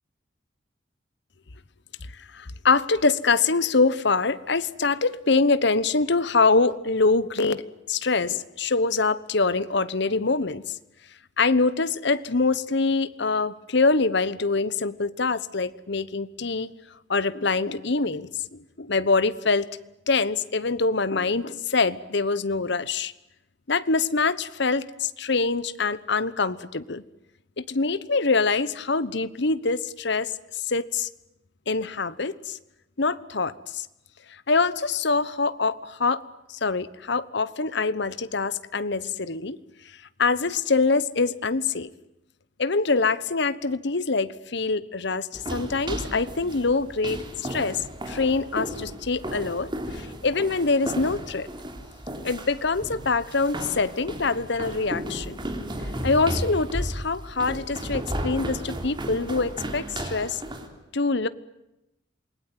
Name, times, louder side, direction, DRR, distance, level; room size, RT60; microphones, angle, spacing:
voice 1, 2.3-7.6 7.9-10.6 11.4-16.7 17.1-19.7 20.1-23.1 23.7-27.0 27.6-30.3 30.7-31.1 31.7-32.6 33.0-33.9 34.5-36.2 36.5-39.6 40.2-41.9 42.6-51.5 52.2-55.4 56.0-60.4 60.9-61.3, left 4 dB, 65° left, 15 dB, 1.1 m, -24 dB
sound 1, 45.3-60.7, right 1 dB, 25° right, 3.7 m, -34 dB
28.0 x 20.5 x 9.3 m, 0.90 s
head